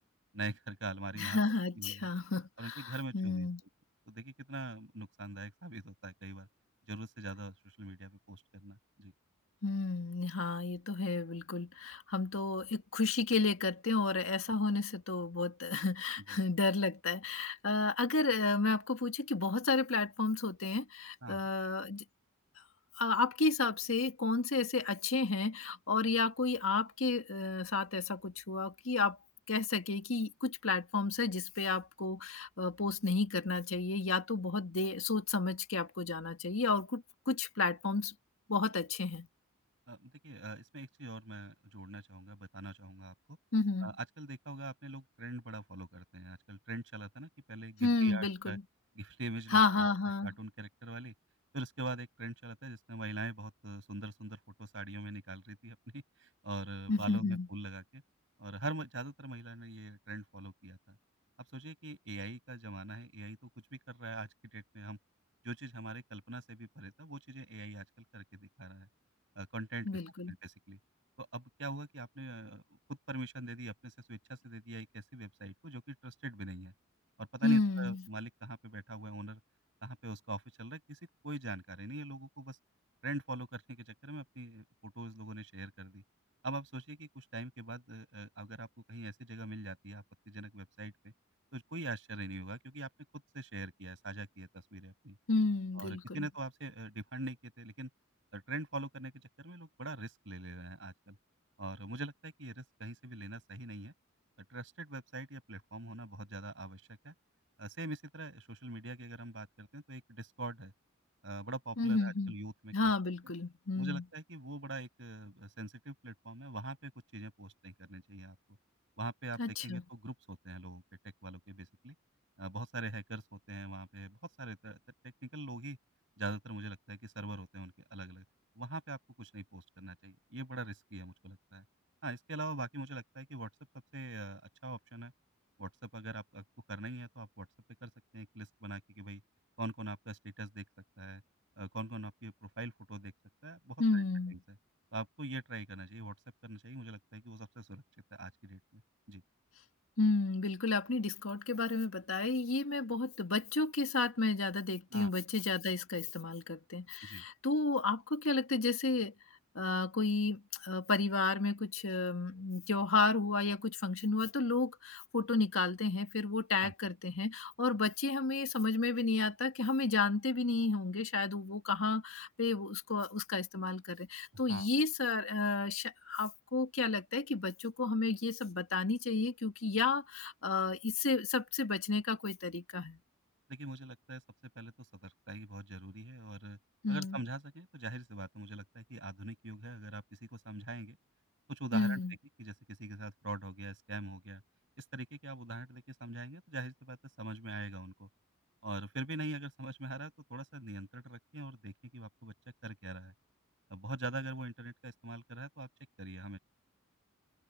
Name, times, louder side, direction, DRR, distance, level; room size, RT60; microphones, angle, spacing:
voice 1, 0.3-1.4 1.7-2.1 2.6-3.7 4.1-6.5 6.9-9.1 21.2-21.4 39.9-43.4 43.8-48.6 48.9-50.0 50.2-51.1 51.5-58.0 58.4-60.9 61.5-65.0 65.4-67.8 68.1-68.9 69.3-69.9 70.3-70.8 71.2-76.7 77.2-79.4 79.8-82.6 83.0-86.0 86.4-91.1 91.5-92.9 93.3-95.2 95.7-97.9 98.3-99.1 99.4-101.2 101.6-103.9 104.5-107.1 107.6-110.7 111.2-112.9 113.7-118.3 119.0-120.8 121.2-121.9 122.4-124.8 125.0-125.8 126.2-128.2 128.5-131.6 132.0-133.5 133.9-135.1 135.6-136.4 136.7-137.5 137.8-139.2 139.6-140.6 141.0-141.2 141.6-143.1 143.4-144.4 144.9-146.1 146.4-147.8 148.1-148.8 149.1-149.2 154.9-155.1 157.0-157.2 166.6-166.7 174.5-174.7 183.5-184.2 184.5-186.6 186.9-190.0 190.3-191.0 191.5-192.0 192.4-194.4 194.8-198.1 198.6-202.3 202.6-203.1 203.7-205.7 206.0-206.4, right 2 dB, 65° right, 6.9 m, -43 dB
voice 2, 1.1-3.6 9.6-22.0 23.0-29.2 29.5-38.1 38.5-39.3 43.5-43.9 47.8-48.6 49.5-50.3 56.9-57.5 69.8-70.3 77.4-78.0 95.3-96.3 111.8-112.3 112.7-114.0 119.4-119.8 143.8-144.4 150.0-159.1 159.5-183.0 186.8-187.2 191.7-192.1, left 3 dB, 85° left, 1.7 m, -32 dB
open air
head